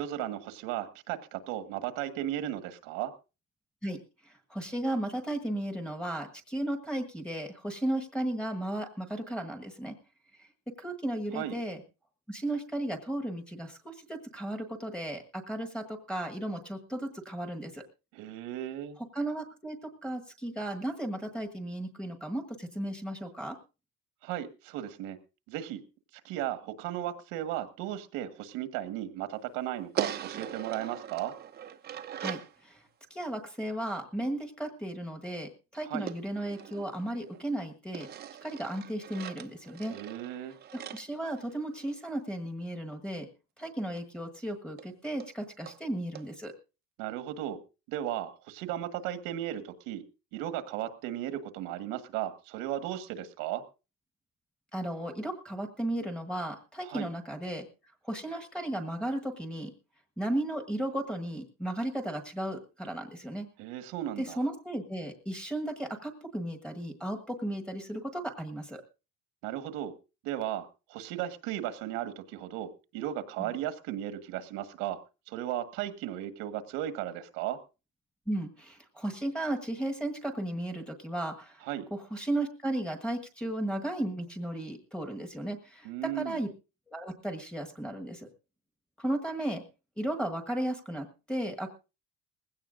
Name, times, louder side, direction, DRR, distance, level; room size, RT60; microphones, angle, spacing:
voice 1, 0.0-3.1 11.3-11.5 18.1-19.0 24.2-25.2 25.5-25.8 26.2-31.3 35.8-36.1 39.9-40.5 47.0-47.6 47.9-50.0 50.3-53.6 56.8-57.1 63.6-64.4 69.4-69.9 70.2-75.0 75.3-77.6 81.6-81.9 85.8-86.4, right 12 dB, 85° right, 10 dB, 1.6 m, -35 dB
voice 2, 4.5-9.9 10.8-11.8 12.3-17.8 19.1-19.8 20.0-23.6 32.2-32.8 33.1-38.1 38.4-39.9 40.7-43.3 43.6-46.5 54.7-57.6 58.0-59.7 60.2-63.5 64.2-68.8 78.3-81.6 81.9-85.9 86.1-86.5 86.9-88.3 89.0-89.6 90.0-91.7, right 1 dB, 5° left, 4 dB, 1.5 m, -35 dB
sound 1, 30.0-32.5 36.1-37.5 37.9-42.1 44.0-44.1 44.3-44.4 44.8-44.9 45.2-45.3 45.7-45.8 46.1-46.3, right 9 dB, 30° right, 0.8 m, -40 dB
20.0 x 16.0 x 2.6 m, 0.31 s
cardioid pair, 155°, 33 cm